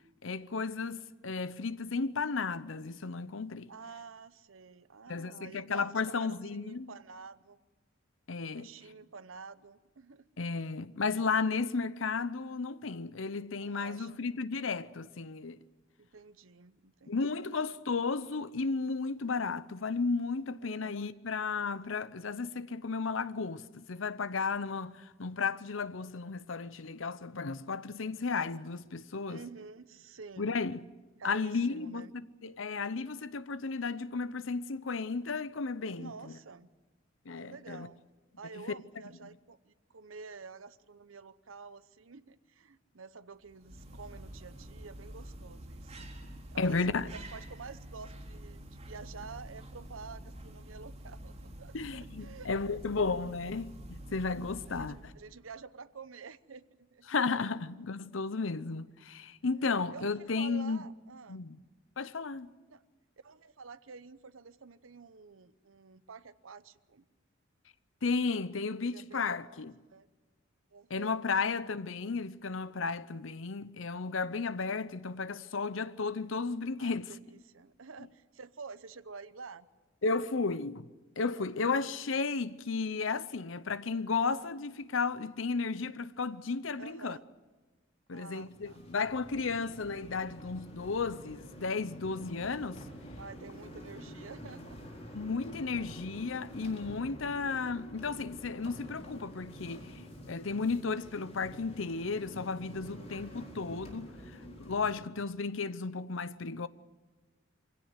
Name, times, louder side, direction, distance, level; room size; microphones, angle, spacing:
voice 1, 0.2-3.7 5.1-6.9 8.3-8.7 10.4-15.6 17.1-29.4 30.4-30.8 31.2-36.4 37.3-37.9 46.6-47.1 51.7-55.0 57.1-60.8 61.3-61.6 62.0-62.5 68.0-69.8 70.9-77.1 80.0-80.9 81.2-87.2 88.1-92.8 95.1-100.0 100.3-104.1 104.6-106.7, left 4 dB, 70° left, 0.8 m, -34 dB
voice 2, 3.7-7.6 8.5-10.3 13.5-14.2 16.0-17.2 20.6-21.0 29.3-30.6 31.2-32.1 35.9-36.7 37.4-38.0 38.4-46.1 46.5-46.8 47.1-53.0 54.1-54.2 54.7-57.1 59.4-61.5 62.7-62.8 63.2-67.0 68.9-69.3 69.5-69.6 69.9-70.1 70.7-71.2 76.8-79.7 81.3-81.8 86.8-87.2 88.1-88.9 93.2-94.8 102.6-103.2, right 5 dB, 85° right, 0.8 m, -49 dB
sound 1, 43.4-55.2, right 1 dB, 30° right, 3.1 m, -47 dB
sound 2, 88.3-105.0, equal, 35° left, 4.2 m, -48 dB
24.0 x 17.0 x 9.8 m
head